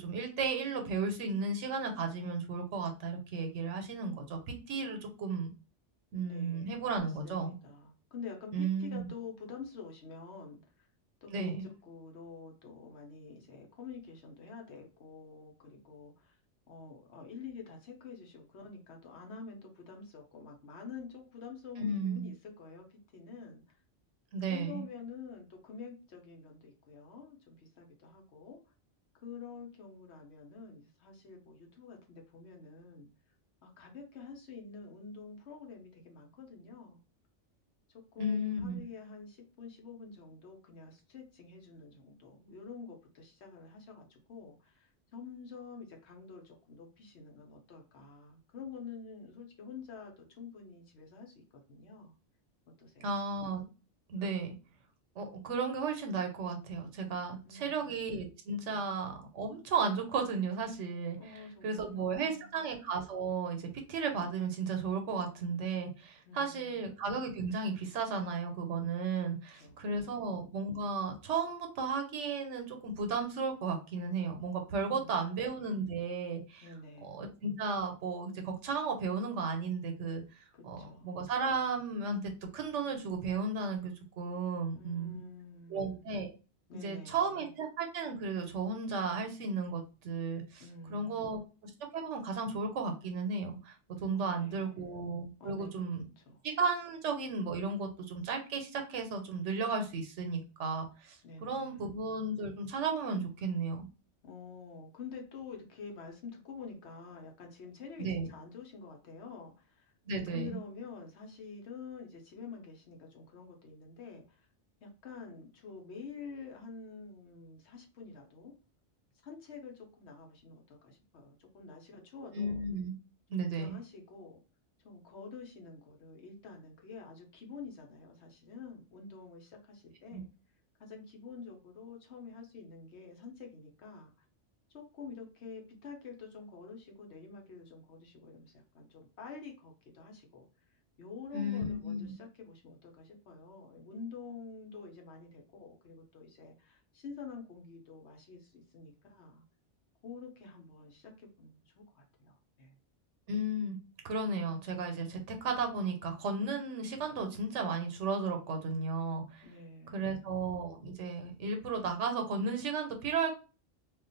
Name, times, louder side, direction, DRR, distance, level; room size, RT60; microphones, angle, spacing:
voice 1, 0.0-4.4 4.7-5.5 6.1-7.6 8.5-9.1 11.3-11.7 21.8-22.3 24.3-24.8 38.2-38.8 53.0-53.7 54.1-54.5 55.2-61.2 61.6-76.6 77.0-80.2 80.6-85.2 85.7-86.3 86.7-90.6 90.9-91.4 91.9-93.7 94.0-96.0 96.4-103.9 108.0-108.3 110.1-110.6 122.3-122.9 123.3-123.8 130.1-130.2 141.3-142.1 153.3-153.8 154.0-159.4 159.9-163.4, right 4 dB, 85° right, 5 dB, 1.0 m, -34 dB
voice 2, 6.2-10.6 11.2-16.4 16.7-23.8 24.5-28.6 29.2-33.1 33.6-37.0 38.1-51.3 51.7-52.1 52.8-53.1 57.3-57.9 58.7-58.9 61.2-62.6 66.2-66.8 69.5-69.9 70.1-70.2 74.8-75.3 76.6-77.1 80.5-81.2 84.7-86.1 86.7-87.5 90.6-91.5 94.1-94.9 95.4-96.4 101.2-101.9 104.2-109.9 110.3-114.5 114.8-118.5 119.2-122.6 123.3-124.4 124.8-130.3 130.8-134.1 134.7-140.5 141.0-149.4 150.0-152.8 159.4-160.3, left 5 dB, 70° left, 2 dB, 1.0 m, -48 dB
2.4 x 2.3 x 3.8 m, 0.33 s
omnidirectional pair, 1.2 m